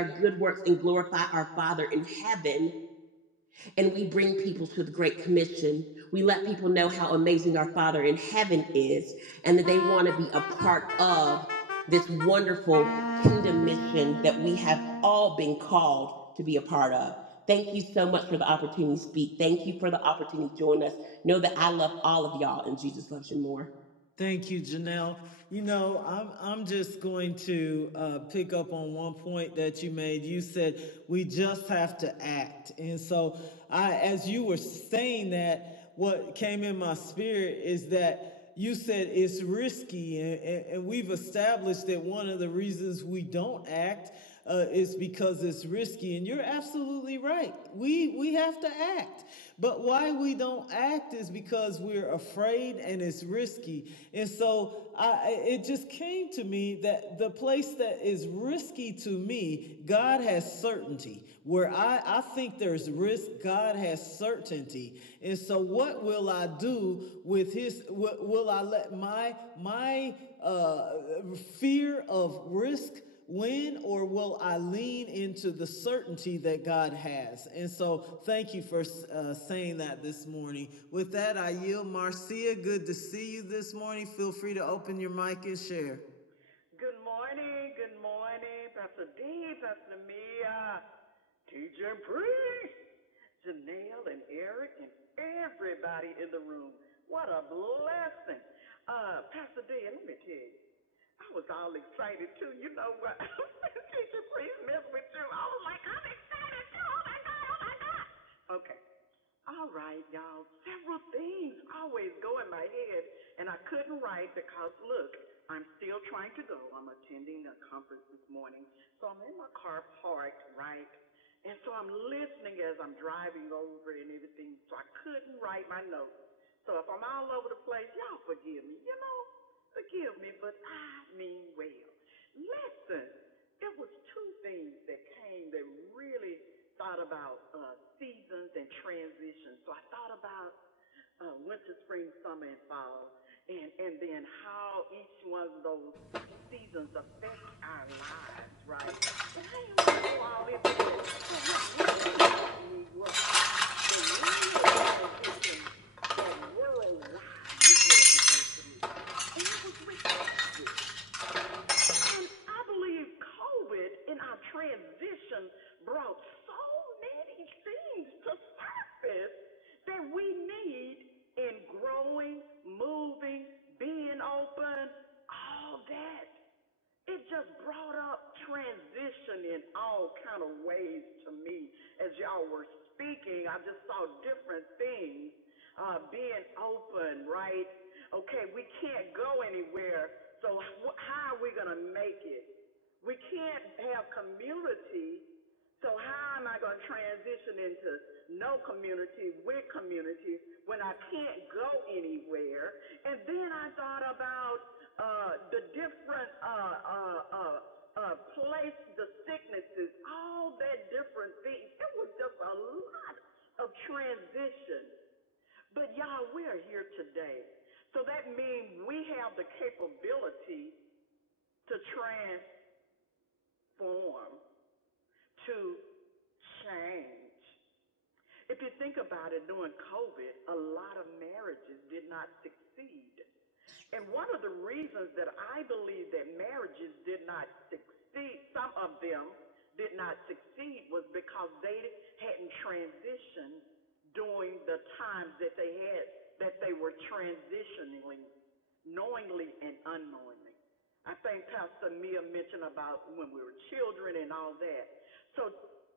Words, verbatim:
our good works and glorify our Father in heaven. And we bring people to the Great Commission. We let people know how amazing our Father in heaven is, and that they want to be a part of this wonderful kingdom mission that we have all been called to be a part of. Thank you so much for the opportunity to speak. Thank you for the opportunity to join us. Know that I love all of y'all, and Jesus loves you more. Thank you, Janelle. You know, I'm, I'm just going to uh, pick up on one point that you made. You said we just have to act. And so I, as you were saying that, what came in my spirit is that you said it's risky. And, and, and we've established that one of the reasons we don't act uh, is because it's risky. And you're absolutely right. We, we have to act. But why we don't act is because we're afraid and it's risky. And so I, it just came to me that the place that is risky to me, God has certainty. Where I, I think there's risk, God has certainty. And so what will I do with his, will, will I let my, my uh, fear of risk win, or will I lean into the certainty that God has? And so thank you for uh, saying that this morning. With that, I yield. Marcia, good to see you this morning. Feel free to open your mic and share. Good morning, good morning, Pastor D, Pastor Mia, Teacher and Priest, Janelle and Eric and everybody in the room. What a blessing. Uh, Pastor D, let me tell you, I was all excited too. You know what? Teacher Priest messed with you. I was like, I'm excited too. Oh my God, oh my God. Okay. All right, y'all. Several things always go in my head, and I couldn't write because, look, I'm still trying to go. I'm attending a conference this morning. So I'm in my car parked, right? And so I'm listening as I'm driving over and everything. So I couldn't write my notes. So if I'm all over the place, y'all forgive me, you know? Forgive me, but I mean well. Listen, there was two things that came that really thought about uh, seasons and transitions. So I thought about uh, winter, spring, summer, and fall, and, and then how each one of those seasons affect our lives, right? But I ain't going to go all into it. So what really was the real transition of worldwide. And it was with COVID. And I believe COVID in our transition brought so many things to surface that we need in growing, moving, being open, all that. It just brought up transition in all kind of ways to me. As y'all were speaking, I just saw different things. Uh, being open, right? Okay, we can't go anywhere, so how are we going to make it? We can't have community, so how am I going to transition into no community with community when I can't go anywhere? And then I thought about uh, the different uh, uh, uh, uh, place, the sicknesses, all that different things. It was just a lot of transition. But y'all, we are here today. So that means we have the capability to transform, to change. If you think about it, during COVID, a lot of marriages did not succeed. And one of the reasons that I believe that marriages did not succeed, some of them did not succeed, was because they hadn't transitioned during the times that they had, that they were transitioning, knowingly and unknowingly. I think Pastor Mia mentioned about when we were children and all that. So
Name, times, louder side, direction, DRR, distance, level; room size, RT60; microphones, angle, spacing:
voice 1, 0.0-2.7 3.6-5.8 6.1-11.4 11.9-12.9 13.2-16.1 16.4-17.1 17.5-23.7, right 2 dB, 40° right, 6 dB, 1.1 m, -26 dB
Wind instrument woodwind instrument, 9.6-12.3 12.7-15.1, left 1 dB, 70° left, 2.3 m, -32 dB
voice 2, 24.2-25.2 25.5-32.5 32.8-35.6 36.0-38.2 38.6-54.7 54.9-61.2 61.4-70.1 70.4-72.9 73.3-78.0 78.2-86.0, left 2 dB, 40° left, 9 dB, 1.5 m, -31 dB
voice 3, 86.4-90.8 91.5-92.7 93.2-94.9 95.2-96.8 97.1-100.5 101.2-108.8 109.5-115.1 115.5-118.0 118.3-120.9 121.2-126.1 126.6-129.2 129.7-133.1 133.6-136.4 136.8-140.5 140.9-145.9 146.5-147.4 147.6-153.4 153.8-155.7 156.1-158.8 159.3-160.8 161.7-169.3 169.6-171.0 171.4-173.5 173.7-174.9 175.3-176.3 177.1-190.1 190.4-192.4 193.0-195.2 195.8-198.0 198.3-200.4 200.7-207.6 207.9-213.2 213.6-214.9 215.5-220.7 221.7-222.4 223.8-224.4 225.4-225.8 226.4-227.6 228.3-232.5 232.8-233.1 233.6-237.8 238.1-239.3 239.8-243.6 244.1-246.1 246.4-248.3 248.8-250.5 251.0-255.5, right 4 dB, 90° right, 10 dB, 1.1 m, -39 dB
sound 1, 146.1-146.2 147.9-148.4 148.8-152.6 153.1-155.7 156.0-156.5 157.0-157.1 157.4-158.5 158.8-162.2, left 1 dB, ahead, 2.1 m, -27 dB
29.0 x 23.0 x 7.5 m, 1.2 s
head